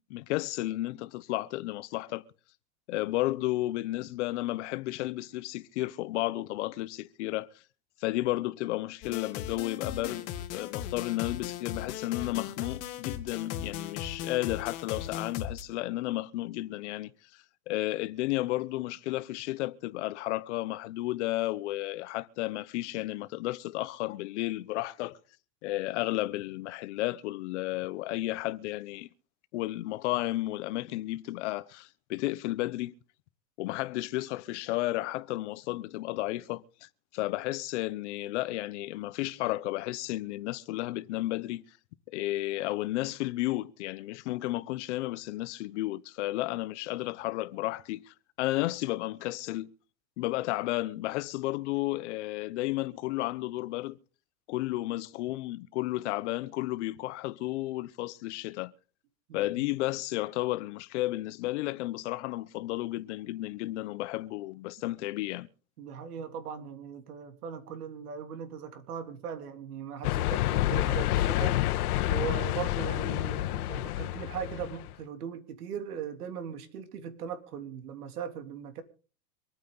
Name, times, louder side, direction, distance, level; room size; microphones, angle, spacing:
voice 1, 0.0-2.2 2.9-7.5 8.0-17.1 17.7-25.2 25.6-29.1 29.5-32.9 33.6-36.9 37.1-41.6 42.1-49.7 50.2-54.0 54.5-58.7 59.3-65.5, left 17 dB, 50° left, 0.9 m, -33 dB
sound 1, 9.0-15.6, left 10 dB, 35° left, 2.1 m, -37 dB
voice 2, 65.8-71.6 72.1-78.8, right 8 dB, 85° right, 3.5 m, -39 dB
sound 2, 70.0-74.9, left 15 dB, 80° left, 0.8 m, -28 dB
25.5 x 9.2 x 3.9 m
supercardioid pair, 160°, 44 cm